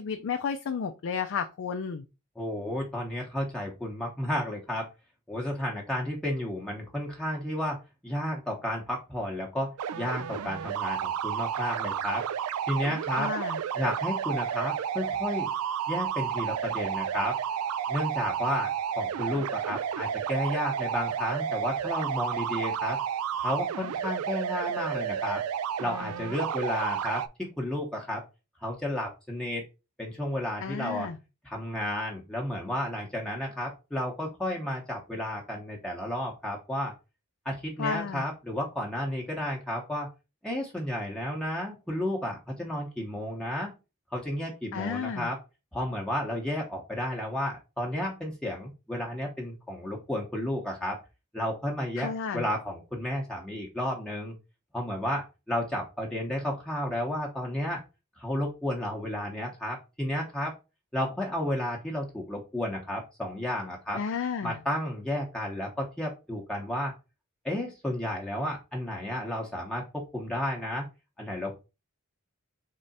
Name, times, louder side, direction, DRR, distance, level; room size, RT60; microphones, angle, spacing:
voice 1, 0.0-2.0 13.1-13.6 30.6-31.2 37.8-38.2 44.7-45.3 52.0-52.4 63.9-64.6, left 6 dB, 60° left, 7 dB, 0.4 m, -32 dB
voice 2, 2.4-4.9 5.3-12.2 12.7-13.3 13.8-15.5 15.9-17.4 17.9-23.0 23.4-25.4 25.8-28.2 28.6-29.6 30.0-31.1 31.4-36.9 37.4-40.1 40.4-43.7 44.1-45.4 45.7-51.0 51.3-54.3 54.7-57.8 58.2-60.5 60.9-64.0 64.4-66.9 67.4-70.9 71.2-71.5, left 1 dB, 5° left, -2 dB, 0.8 m, -32 dB
sound 1, 9.8-27.3, right 8 dB, 90° right, 0.3 m, -31 dB
3.7 x 3.3 x 4.0 m, 0.28 s
head